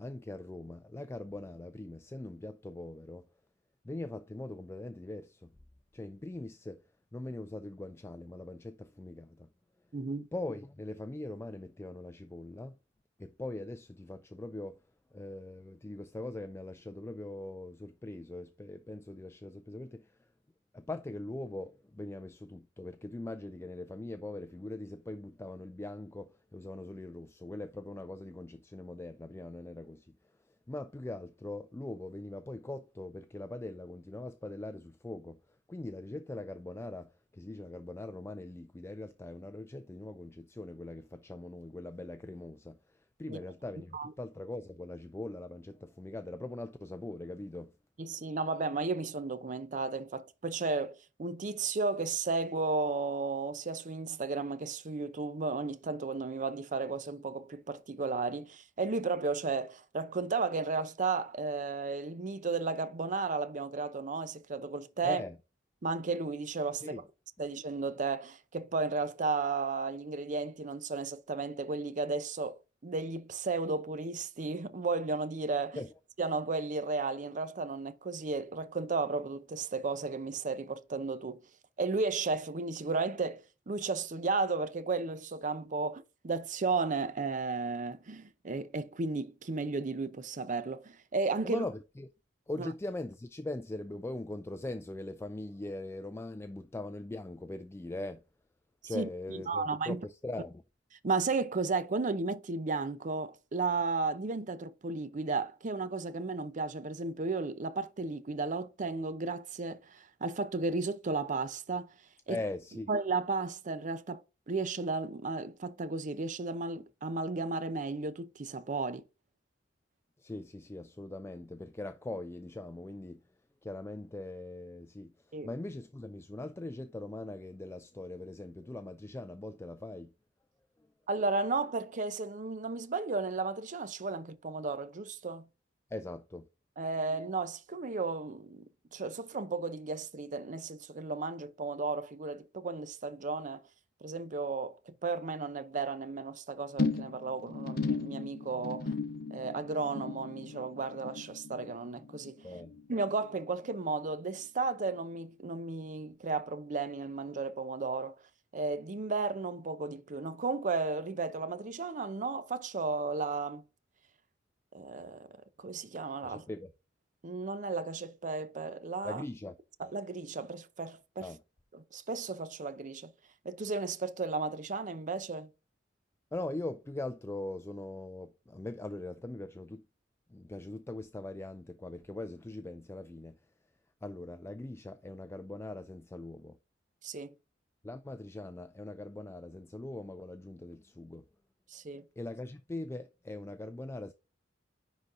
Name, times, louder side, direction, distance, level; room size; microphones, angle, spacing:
voice 1, 0.0-3.3 3.8-5.6 5.9-6.8 7.1-9.5 10.3-12.8 13.2-14.8 15.1-20.3 20.7-47.7 65.0-65.4 66.7-67.0 75.8-75.9 91.4-92.1 92.5-98.2 98.8-100.6 112.3-112.9 120.2-123.2 123.6-130.1 135.9-136.5 152.4-152.7 166.2-166.7 169.0-169.6 171.2-171.4 176.3-179.8 180.3-183.4 184.0-186.6 187.8-191.3 192.2-194.1, left 2 dB, 15° left, 0.3 m, -41 dB
voice 2, 9.9-10.3 43.3-43.4 43.9-44.1 48.0-65.2 65.8-67.0 67.4-75.8 76.2-81.4 81.8-91.6 92.6-92.7 98.9-100.0 101.0-111.9 112.3-112.4 112.9-119.0 125.3-125.5 131.1-135.4 136.8-143.6 144.0-148.9 149.3-152.4 152.9-158.2 158.5-163.6 164.7-165.3 165.6-166.4 167.2-169.2 169.8-171.3 171.7-173.1 173.4-175.5 187.0-187.4 191.7-192.1, right 3 dB, 45° right, 0.6 m, -34 dB
sound 1, 146.8-153.4 153.6-154.1 154.4-154.5, left 3 dB, 55° left, 0.7 m, -37 dB
10.0 x 4.1 x 2.5 m
head